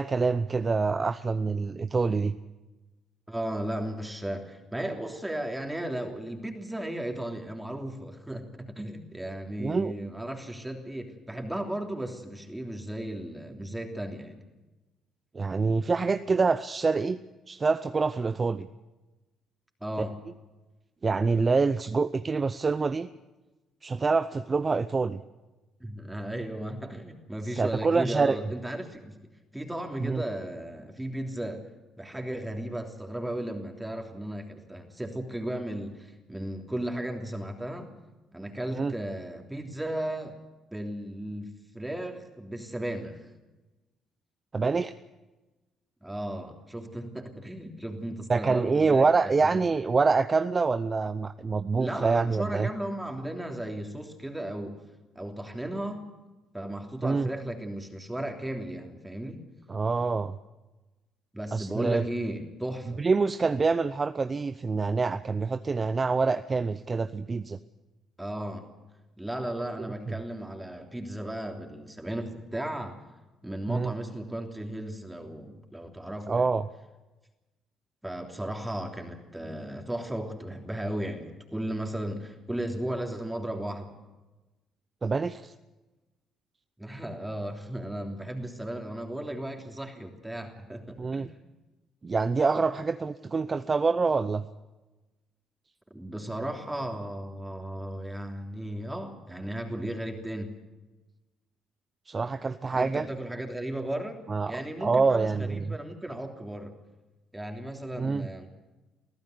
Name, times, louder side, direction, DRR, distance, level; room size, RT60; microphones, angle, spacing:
voice 1, 0.0-2.4 9.6-9.9 15.3-17.2 17.5-18.7 21.0-23.1 23.8-25.2 27.5-28.4 30.0-30.2 38.7-38.9 44.5-44.9 48.3-52.7 57.0-57.3 59.7-60.4 61.5-62.0 63.0-67.6 70.1-70.2 73.7-73.9 76.3-76.7 85.0-85.5 91.0-91.3 92.0-94.5 102.1-103.1 104.3-105.7 108.0-108.3, right 4 dB, 30° right, 11 dB, 0.7 m, -26 dB
voice 2, 3.3-14.4 19.8-20.2 25.8-29.2 29.5-31.6 32.0-37.9 38.3-40.4 40.7-43.3 46.0-49.3 51.7-54.8 55.1-56.1 56.5-59.4 61.3-63.1 68.2-68.7 69.2-73.0 73.4-76.4 78.0-83.9 86.8-91.3 95.9-100.5 102.7-104.2 104.5-106.7 107.3-108.5, right 1 dB, 10° right, 3 dB, 3.2 m, -35 dB
24.0 x 14.5 x 8.1 m, 1.1 s
supercardioid pair, 75°, 0 cm